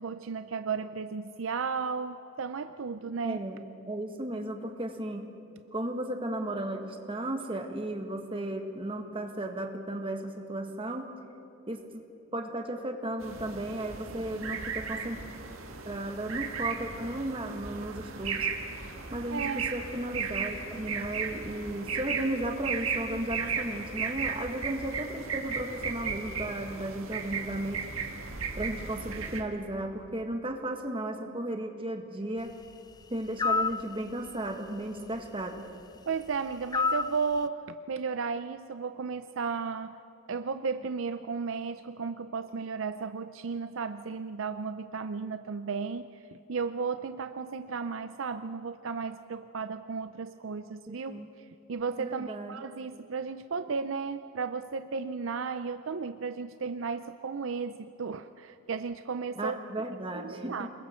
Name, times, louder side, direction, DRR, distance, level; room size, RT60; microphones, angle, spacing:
voice 1, 0.0-3.4 19.3-19.7 36.1-40.0 40.3-51.2 51.7-59.6 60.1-60.7, right 5 dB, 70° right, 10 dB, 0.5 m, -34 dB
voice 2, 3.2-5.2 5.7-11.1 11.7-12.0 12.3-15.2 15.8-18.5 19.1-27.9 28.5-32.5 33.1-35.6 50.9-51.3 52.0-52.6 59.3-60.7, right 1 dB, 25° right, 4 dB, 1.6 m, -35 dB
sound 1, 13.2-29.4, right 5 dB, 85° right, 1.7 m, -36 dB
sound 2, 33.4-33.8 36.7-37.1, left 4 dB, 20° left, 0.4 m, -26 dB
29.0 x 21.0 x 4.4 m, 2.8 s
head